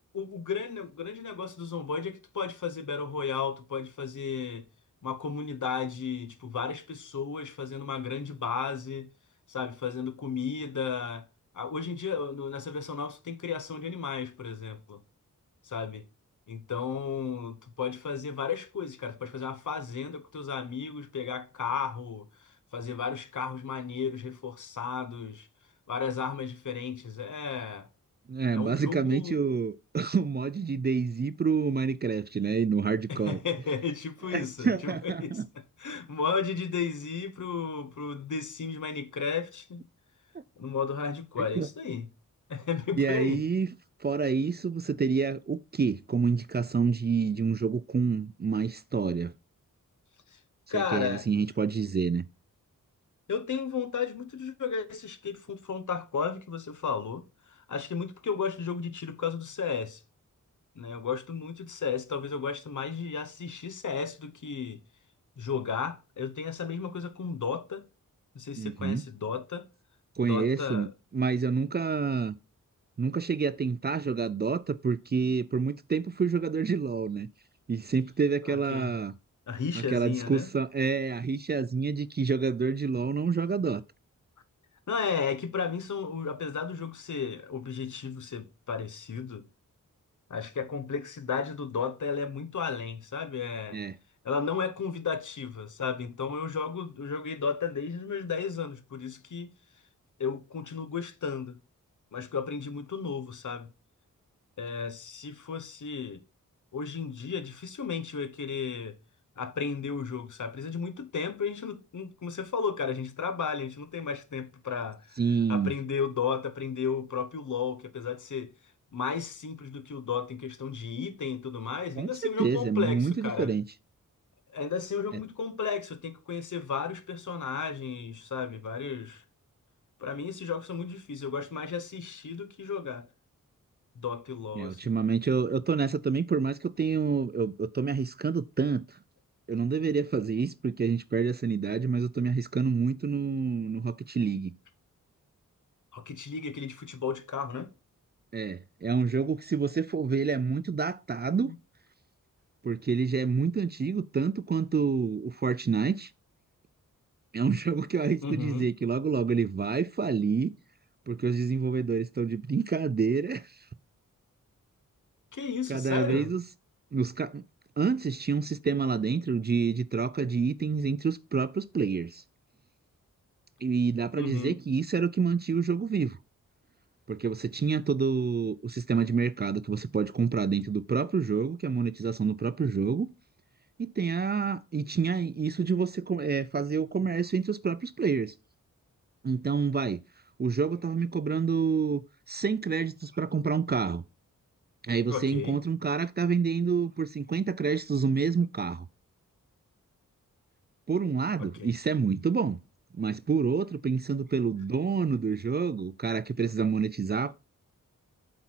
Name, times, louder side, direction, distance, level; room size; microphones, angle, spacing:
voice 1, 0.1-4.6 5.0-9.1 9.5-11.2 11.5-15.0 15.6-16.1 16.5-22.3 22.7-25.5 25.9-27.9 28.5-29.4 33.1-35.4 35.8-39.9 40.6-42.1 42.5-43.4 50.3-50.4 50.7-51.2 53.3-60.0 60.8-64.8 65.4-67.9 68.3-69.7 70.2-70.9 78.4-78.9 79.5-80.5 84.9-89.5 90.3-93.8 94.2-99.5 100.2-101.6 102.1-103.7 104.6-106.2 106.7-109.0 109.4-115.2 115.5-118.5 118.9-123.5 124.5-129.2 130.0-133.1 134.0-134.8 145.9-147.7 151.4-151.6 158.2-158.7 165.3-166.3 174.2-174.6 195.1-195.6 201.4-201.7, left 6 dB, 65° left, 1.0 m, -34 dB
voice 2, 28.3-33.4 34.3-35.4 40.3-40.4 41.6-41.7 43.0-43.7 44.0-49.3 50.7-52.3 68.6-69.0 70.2-70.9 71.1-72.3 73.0-77.3 77.7-79.1 79.7-83.8 93.7-93.9 115.2-115.7 122.0-123.6 134.6-139.0 139.5-144.5 148.3-151.5 152.6-156.1 157.3-160.5 161.1-163.4 165.7-166.4 166.9-167.4 167.8-172.2 173.6-176.2 177.1-183.1 183.8-188.3 189.2-190.0 190.4-194.0 194.8-198.9 200.9-202.6 202.9-207.3, right 5 dB, 30° right, 0.4 m, -28 dB
8.0 x 4.4 x 4.4 m
wide cardioid pair, 95°, 33 cm